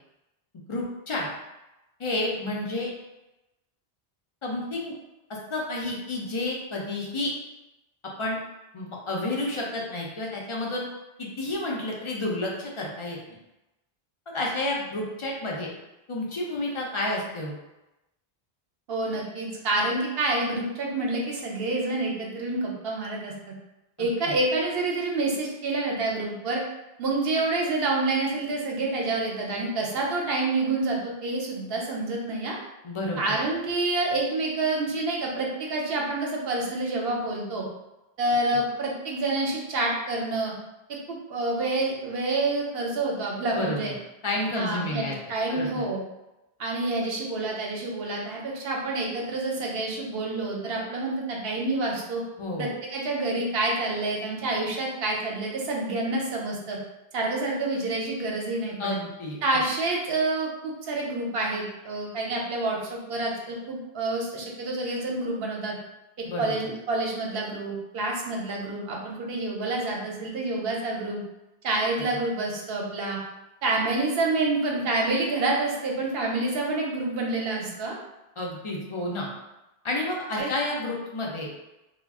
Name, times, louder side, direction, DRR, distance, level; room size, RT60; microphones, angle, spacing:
voice 1, 0.7-1.3 2.0-2.9 4.4-4.9 5.3-7.3 8.2-8.4 8.7-10.9 11.2-13.2 14.3-15.7 16.1-17.5 24.0-24.3 32.8-33.2 43.5-43.9 44.2-45.2 45.5-45.8 52.4-52.7 58.8-59.6 66.2-66.5 71.9-72.0 78.4-79.3 79.8-81.5, left 2 dB, 45° left, -2 dB, 0.4 m, -30 dB
voice 2, 18.9-23.3 24.0-26.6 27.0-32.6 33.2-37.6 38.2-40.5 41.1-43.9 44.5-46.0 46.6-52.2 52.6-56.8 57.1-59.0 59.4-65.7 66.4-71.2 71.6-73.2 73.6-78.0 80.3-80.5, right 2 dB, 70° right, -1 dB, 0.8 m, -28 dB
2.3 x 2.1 x 3.4 m, 0.97 s
omnidirectional pair, 1.0 m